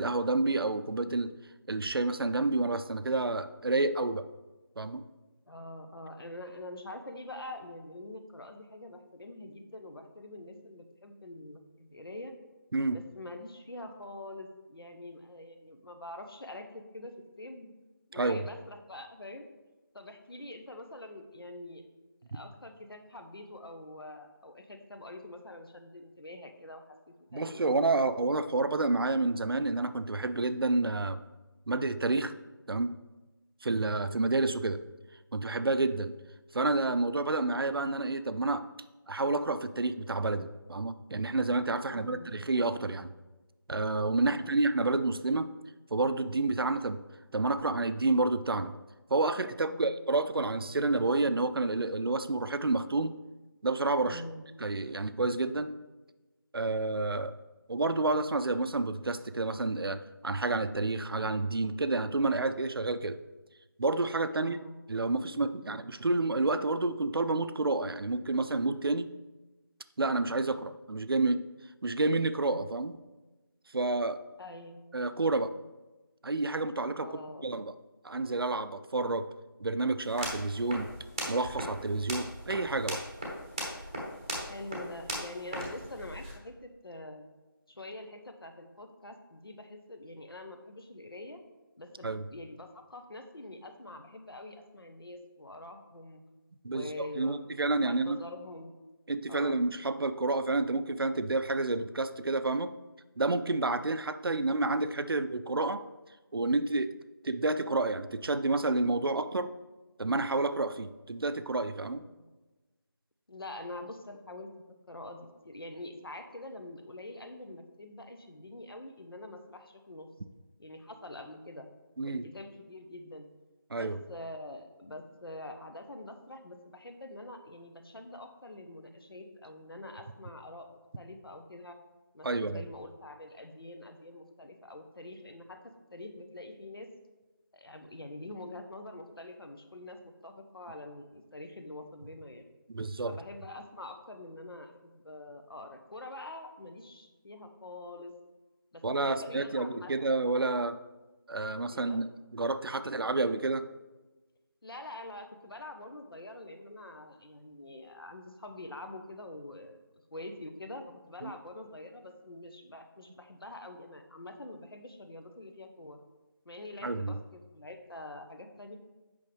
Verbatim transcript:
القهوة جنبي أو كوباية ال الشاي مثلًا جنبي وأنا بس أنا كده رايق أوي بقى، فاهمة؟ آه، آه، أنا أنا مش عارفة ليه بقى بما إن القراءات دي حاجة باحترمها جدًا وباحترم الناس اللي بتحب ال القراية، إمم. بس ما ليش فيها خالص، يعني م يعني ما باعرفش أركّز كده في كتاب وقاعدة أيوه. أسرح بقى فاهم؟ طب احكِ لي أنت مثلًا يعني أكتر كتاب حبيته أو أو آخر كتاب قريته مثلًا شد انتباهك كده وحسيته بُصّي، حلو؟ هو أنا هو أنا الحوار بدأ معايا من زمان إن أنا كنت باحب جدًا مادة التاريخ تمام، في ال في المدارس وكده، كنت باحبها جدًا، فأنا ده الموضوع بدأ معايا بقى إن أنا إيه، طب ما أنا أحاول أقرأ في التاريخ بتاع بلدي فاهمة؟ يعني إحنا زي ما أنتِ عارفة إحنا بلد إمم، تاريخية أكتر يعني، آآ ومن ناحية آه، تانية إحنا بلد مسلمة، فبرضه الدين بتاعنا طب طب ما أنا أقرأ عن الدين برضه بتاعنا، فهو آخر كتاب قرأته كان عن السيرة النبوية إن هو كان ال اللي هو اسمه الرحيق المختوم، ده بصراحة بارشحه إمم، لِك يعني كويس جدًا. آآ وبرضه باقعد أسمع زي مثلًا بودكاست كده مثلًا آآ عن حاجة عن التاريخ، حاجة عن الدين، كده يعني طول ما أنا قاعد كده شغال كده. برضه الحاجة التانية آه، اللي هو ما فيش م يعني مش طول الم الوقت برضه بيكون طالبة mood قراءة، يعني ممكن مثلًا mood تاني لأ أنا مش عايز أقرأ، أنا مش جاي م مش جاي منّي قراءة فاهمة؟ ف أيوه، آآ كورة بقى، أي حاجة متعلقة بكرة آه، القدم بقى، أنزل ألعب، أتفرّج، برنامج شغال على التلفزيون، ملخص على التلفزيون، أي حاجة بقى. حلو ده، يعني أنا بُص أنا معاك في حتة آه، شوية الحتة بتاعة الpodcast دي باحس يعني أنا ما باحبش القراية، بس ب أيوه. يعني باثقّف نفسي إني أسمع، باحب أوي أسمع الناس وآرائهم و بالضبط، اللي هو أنتِ فعلًا يعني ووجهات أنا نظرهم، أنتِ فعلًا لو آه، مش حابة القراءة فعلًا أنتِ ممكن فعلًا تبدئي بحاجة زي بودكاست كده فاهمة، ده ممكن بعدين حتى ينمّي عندِك حتّة القراءة، وإن أنتِ تبدئي تقرأي يعني تتشدّي مثلًا للموضوع أكتر، طب ما أنا أحاول أقرأ فيه، تبدئي تقرأي فاهمة؟ لأ أنا بُص أنا حاولت في القراءة دي كتير، يعني ساعات كده لمّا قليل أوي لمّا كتاب بقى يشدني أوي إن أنا ما اسرحش في النُص، يعني حصل قبل كده، كان إمم، كتاب كبير جدًا. أيوه، بس بس عادةً باسرح، بس باحب إن أنا يعني باتشد أكتر للمناقشات أو إن أنا أسمع آراء مختلفة أو كده، مثلًا أيوه، زي أيوه، ما قُلت عن الأديان، أديان مختلفة أو التاريخ، لإن حتى في التاريخ بتلاقي في ناس يع يعني ليهم وجهات نظر مختلفة، مش كل الناس متفقة على التاريخ اللي واصل لنا يعني، بالضبط، فباحب أسمع أكتر من إن أنا أحب أقرا. الكورة بقى ما ليش فيها خالص، بس ولا باحب سمعتِ الرياضة قبل عامةً. كده ولا آآ مثلًا إيه؟ جرّبتِ حتى تلعبي قبل كده؟ لا لا انا كنت بلعب وانا صغيره لان انا يعني عندي صحاب بيلعبوا كده واخواتي وكده، فكنت إمم، بلعب وانا صغيره بس مش ب... مش بحبها قوي. انا عامه ما بحبش الرياضات اللي فيها كور، مع اني لعبت أيوه. باسكت ولعبت حاجات تانية،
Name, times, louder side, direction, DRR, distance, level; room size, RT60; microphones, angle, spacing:
voice 1, 0.0-1.3 1.7-4.2 4.8-5.0 12.7-13.0 18.1-18.4 27.3-31.2 31.7-32.3 32.7-33.0 33.6-34.8 35.3-36.1 36.5-38.6 39.1-43.1 43.7-45.5 45.9-47.0 47.3-48.7 49.1-53.1 53.6-54.2 54.6-55.7 56.5-57.3 57.7-63.2 63.8-64.6 64.9-69.1 70.0-71.4 71.8-73.0 73.7-74.2 74.9-75.5 76.2-77.1 77.4-77.7 78.0-79.3 79.6-80.9 81.3-83.0 92.0-92.2 96.6-98.2 99.1-102.7 103.2-105.8 106.3-106.9 107.2-109.5 110.0-112.0 122.0-122.2 123.7-124.0 132.2-132.7 142.7-143.2 148.8-150.8 151.3-152.1 152.3-153.6 161.2-161.3 166.8-167.2, right 2 dB, 80° right, 11 dB, 0.6 m, -29 dB
voice 2, 5.5-12.3 12.9-17.7 18.1-19.5 19.9-21.8 22.3-27.8 41.9-42.4 44.2-44.6 49.6-50.0 54.0-54.5 64.4-64.8 74.4-74.8 77.0-77.6 84.5-87.3 87.7-91.4 91.8-96.2 96.6-98.7 99.3-99.6 111.9-112.3 113.3-114.5 114.9-120.1 120.6-121.7 122.0-123.3 123.7-131.8 132.1-136.9 137.5-142.4 143.0-148.1 148.7-150.1 151.7-152.0 154.6-159.8 160.1-166.0 166.4-168.8, left 1 dB, 85° left, 6 dB, 1.2 m, -45 dB
sound 1, 80.0-86.3, right 1 dB, 10° right, 0.8 m, -39 dB
8.4 x 5.6 x 3.4 m, 1.2 s
figure-of-eight pair, 175°, 12 cm